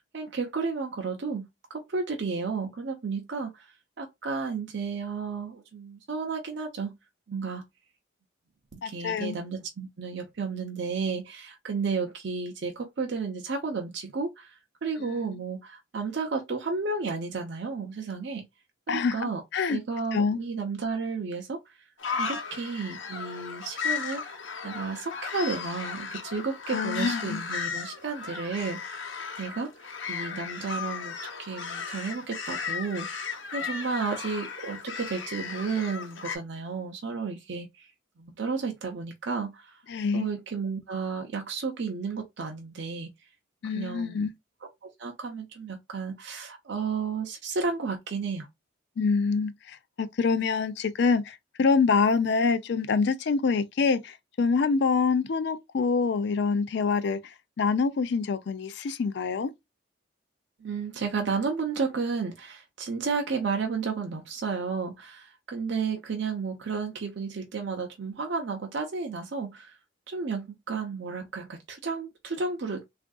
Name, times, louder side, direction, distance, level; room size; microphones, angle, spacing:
voice 1, 0.0-6.9 7.3-7.6 8.7-18.4 18.9-19.4 19.7-21.6 22.1-29.1 29.3-37.9 38.2-39.8 40.1-43.1 43.6-44.3 44.6-48.5 60.6-69.8 70.1-72.8, right 4 dB, 60° right, 0.6 m, -32 dB
voice 2, 8.8-9.4 15.0-15.4 18.9-19.8 20.1-20.4 26.7-27.4 39.9-40.3 43.6-44.3 49.0-59.5, left 5 dB, 60° left, 0.4 m, -26 dB
Hanningfield Reservoir Soundscape, 22.0-36.4, left 6 dB, 75° left, 0.8 m, -35 dB
3.5 x 2.5 x 2.3 m
head